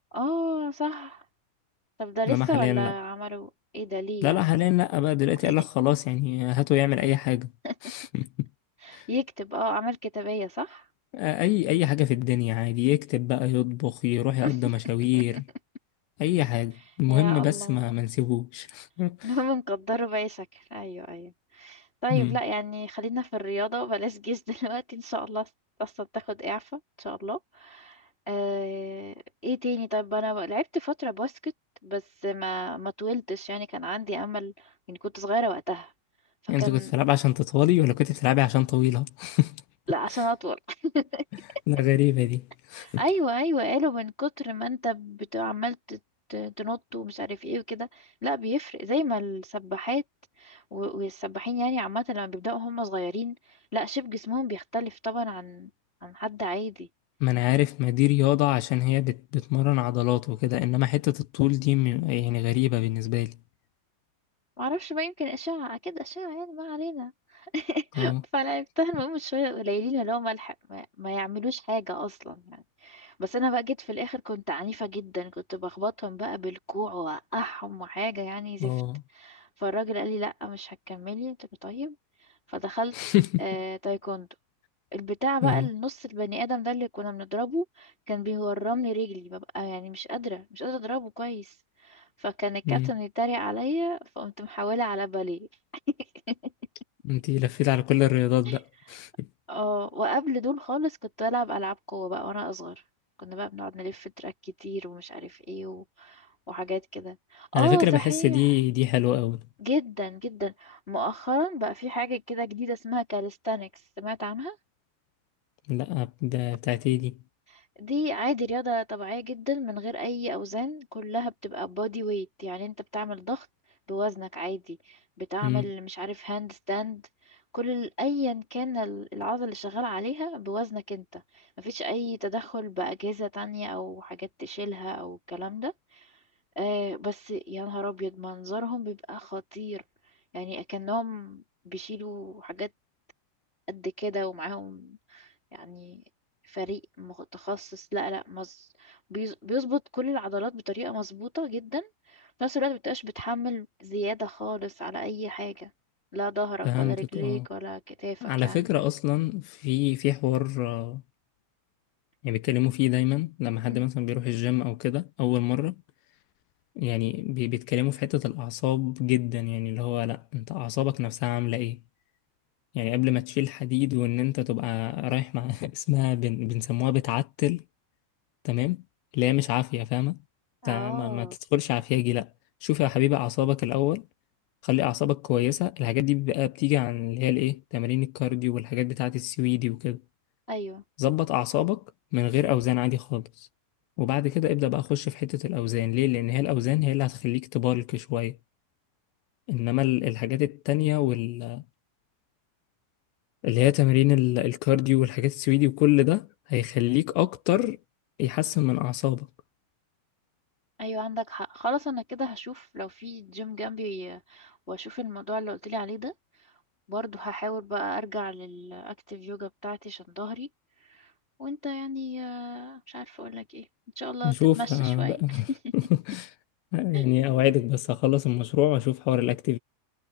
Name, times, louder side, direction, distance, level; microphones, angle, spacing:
voice 1, 0.1-1.2 2.0-4.5 5.4-5.5 7.6-7.7 8.8-10.8 14.4-14.6 15.1-15.4 17.1-17.9 19.2-25.5 25.8-29.1 29.4-31.5 31.8-35.9 36.4-36.9 39.9-41.2 42.7-46.0 46.3-50.0 50.4-55.7 56.0-56.9 64.6-78.8 79.1-81.9 82.5-82.9 83.4-84.3 84.9-91.5 91.8-95.5 96.3-96.4 98.4-98.6 99.5-102.8 103.2-108.5 109.6-113.7 114.0-114.6 117.5-123.5 123.9-136.1 136.6-139.8 140.3-142.7 143.7-146.0 146.5-155.7 156.1-158.7 163.7-163.9 180.6-181.4 190.5-190.8 210.8-216.1 216.9-220.5 220.9-221.1 221.4-223.7 223.9-225.6 226.9-227.1, left 1 dB, 15° left, 2.7 m, -31 dB
voice 2, 2.3-2.9 4.2-7.5 7.8-8.3 8.9-9.1 11.1-15.4 16.2-19.3 22.1-22.4 36.5-39.6 41.7-42.9 57.2-63.3 68.0-68.2 78.6-79.0 82.9-83.4 85.4-85.7 92.7-92.9 97.1-99.3 107.5-109.4 115.7-117.1 125.4-125.7 156.7-157.5 158.2-161.0 162.2-165.8 166.8-171.8 172.8-177.6 178.5-178.8 179.1-180.2 180.7-182.3 182.6-184.0 184.6-190.0 191.0-191.8 192.1-193.5 194.0-198.4 199.5-201.6 203.4-207.8 208.2-209.3 224.2-225.5 225.7-226.3 226.7-229.6, left 18 dB, 85° left, 2.8 m, -25 dB
omnidirectional pair, 5.4 m